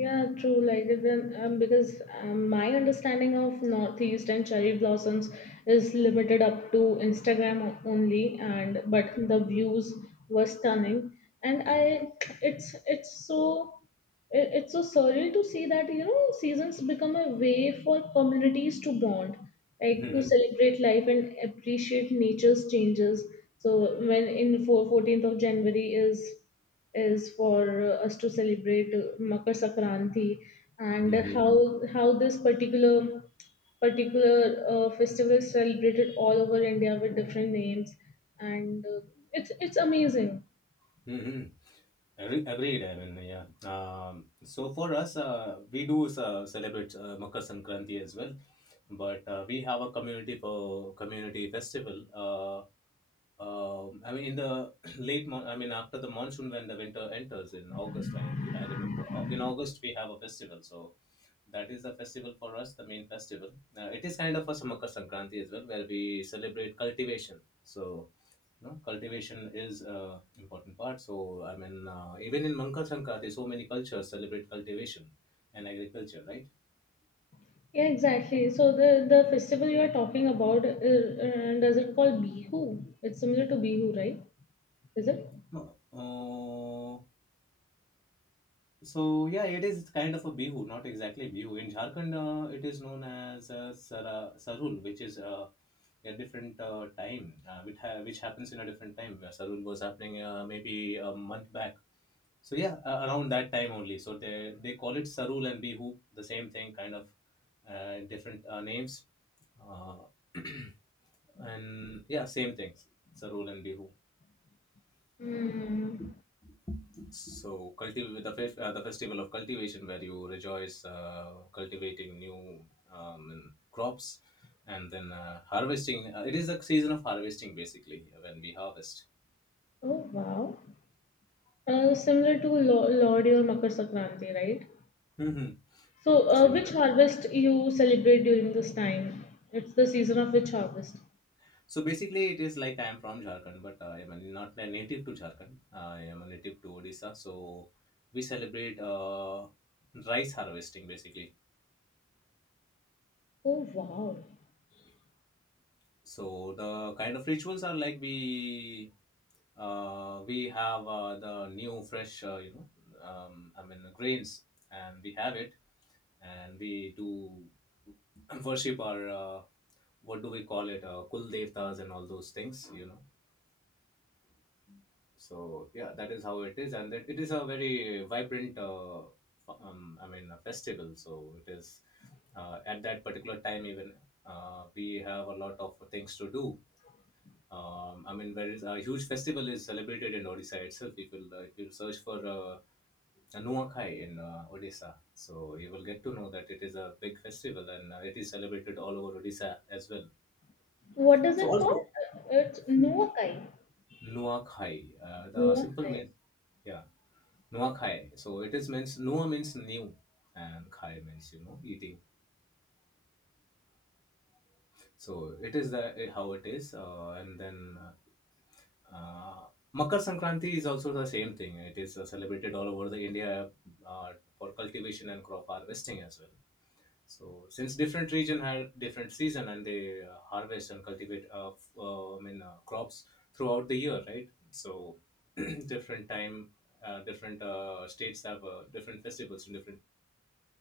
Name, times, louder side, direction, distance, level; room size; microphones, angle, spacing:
voice 1, 0.0-11.1 11.4-13.8 14.3-19.5 19.8-26.4 26.9-33.5 33.8-37.9 38.4-39.0 39.3-40.4 57.7-59.4 77.7-84.2 85.0-85.3 115.2-116.0 129.8-130.6 131.7-134.7 136.0-141.0 153.4-154.3 201.0-201.8 202.3-203.5 203.9-204.1 205.4-206.0, left 4 dB, 35° left, 0.3 m, -26 dB
voice 2, 20.0-20.3 31.0-31.4 41.1-41.8 42.2-52.6 53.4-60.9 61.5-67.4 67.7-68.0 68.6-75.1 75.5-76.5 85.5-87.0 88.8-95.5 96.0-101.7 102.4-107.0 107.6-109.0 109.6-110.1 110.3-110.7 111.3-112.7 113.2-113.9 116.0-116.1 116.4-124.2 124.7-129.0 135.2-135.9 136.4-136.7 141.4-147.7 148.1-149.5 149.9-151.3 156.1-158.9 159.6-164.4 164.7-165.5 166.2-167.5 168.2-169.4 170.0-173.1 174.7-174.8 175.2-179.1 179.5-181.8 182.3-186.6 187.5-192.6 193.3-200.1 201.4-201.8 202.8-202.9 204.0-206.1 206.6-206.9 207.5-209.9 210.3-212.0 214.8-217.9 218.5-223.5 223.8-226.3 227.1-234.9 235.4-236.5 236.8-239.8, left 1 dB, 20° left, 1.1 m, -38 dB
6.5 x 2.7 x 2.3 m
head